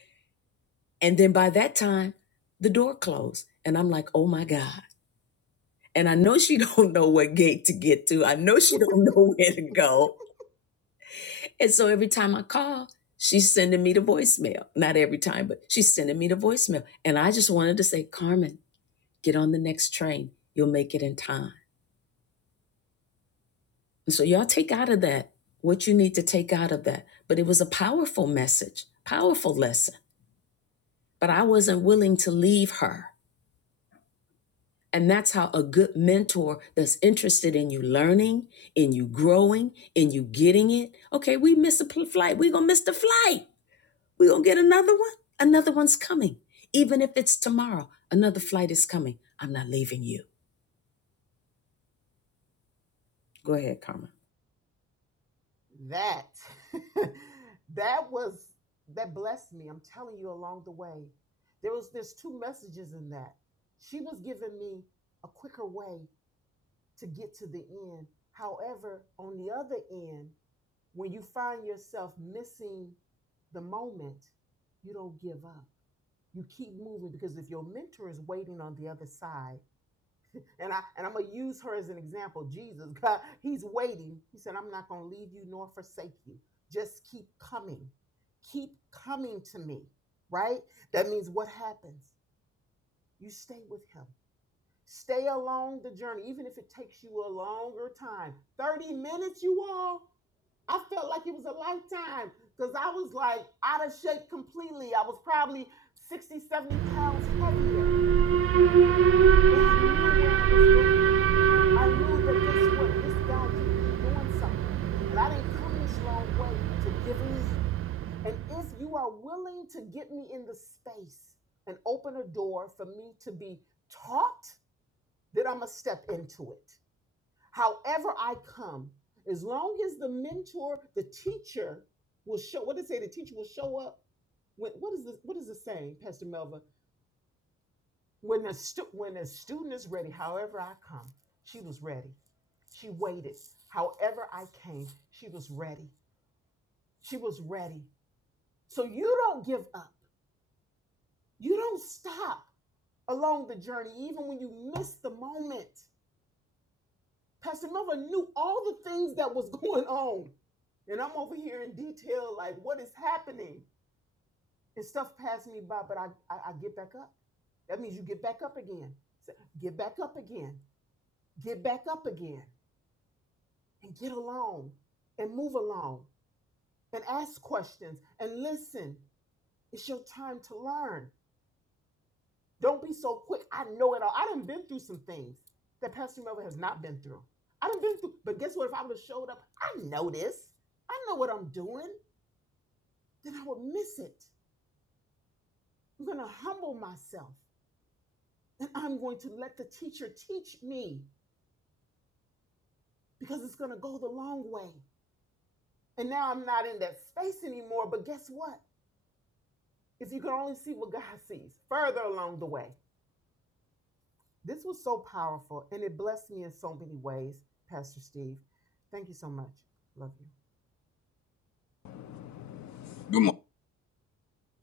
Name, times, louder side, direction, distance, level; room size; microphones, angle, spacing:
voice 1, 1.0-2.1 2.6-4.8 5.9-10.1 11.0-12.9 13.2-18.6 19.2-20.3 20.6-21.5 24.1-25.3 25.6-27.0 27.3-29.9 31.2-33.1 34.9-43.4 44.2-46.3 46.7-47.9 48.1-49.1 49.4-50.2 53.4-54.1, left 7 dB, 40° left, 0.4 m, -23 dB
voice 2, 55.7-58.4 58.9-61.1 61.6-63.3 63.8-64.8 65.4-66.1 67.0-68.1 68.3-70.3 70.9-72.9 73.5-74.1 74.8-75.6 76.3-79.6 80.3-86.4 86.7-87.9 88.4-89.9 90.3-92.0 93.2-94.1 94.9-100.0 100.7-108.0 109.5-111.2 111.7-114.8 115.1-117.6 118.2-120.6 120.9-121.1 121.7-123.6 123.9-124.5 125.3-126.6 127.5-128.9 129.3-131.8 132.3-133.9 134.6-136.6 138.2-141.1 141.5-142.1 142.7-143.4 143.7-145.9 147.0-147.8 148.7-149.9 151.4-152.4 153.1-155.7 157.4-160.3 160.9-163.6 164.8-167.1 167.7-168.9 169.3-170.6 171.4-172.4 173.8-174.7 175.2-176.0 176.9-179.0 179.7-181.1 182.6-185.3 185.8-187.2 187.6-190.4 190.9-192.0 193.2-194.1 196.0-197.3 198.6-201.0 203.2-204.8 206.0-208.6 210.0-212.7 214.4-217.4 217.7-218.4 218.9-219.5 220.0-220.1, right 1 dB, 10° right, 1.0 m, -36 dB
Alarm, 106.7-118.7, right 8 dB, 45° right, 0.4 m, -24 dB
voice 3, 221.8-223.3, left 11 dB, 70° left, 0.7 m, -30 dB
7.8 x 7.6 x 4.5 m
cardioid pair, 90°, 30 cm